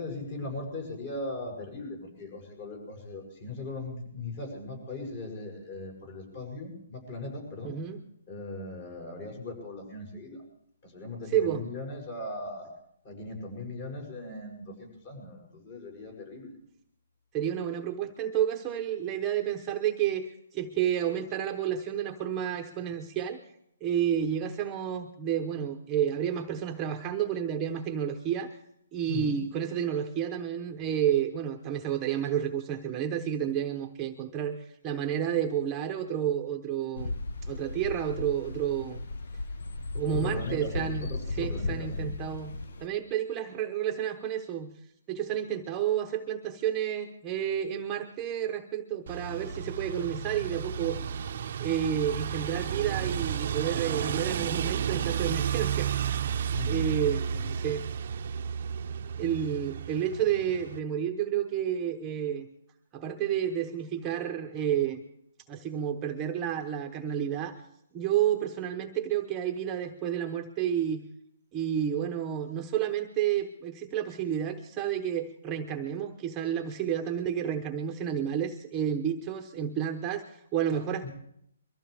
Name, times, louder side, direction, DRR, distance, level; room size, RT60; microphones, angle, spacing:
voice 1, 0.0-7.8 8.3-10.4 10.8-12.7 13.0-16.5 29.1-29.4 40.0-42.0 56.5-56.9 57.3-57.8 81.0-81.1, left 2 dB, 35° left, 2 dB, 7.4 m, -39 dB
voice 2, 7.6-8.0 11.3-11.6 17.3-23.4 23.8-28.6 28.9-37.2 37.4-39.0 39.9-41.1 41.4-42.5 42.8-44.7 45.1-51.0 51.6-55.9 56.7-57.2 57.5-57.8 59.2-62.5 62.9-65.0 65.5-67.6 67.9-71.1 71.5-81.1, right 9 dB, 15° right, 4 dB, 0.9 m, -30 dB
sound 1, 37.0-42.9, left 3 dB, 70° left, 1.1 m, -36 dB
sound 2, 49.1-60.8, right 8 dB, 50° right, 0.6 m, -32 dB
23.5 x 15.0 x 3.5 m, 0.72 s
hypercardioid pair, 165°, 0 cm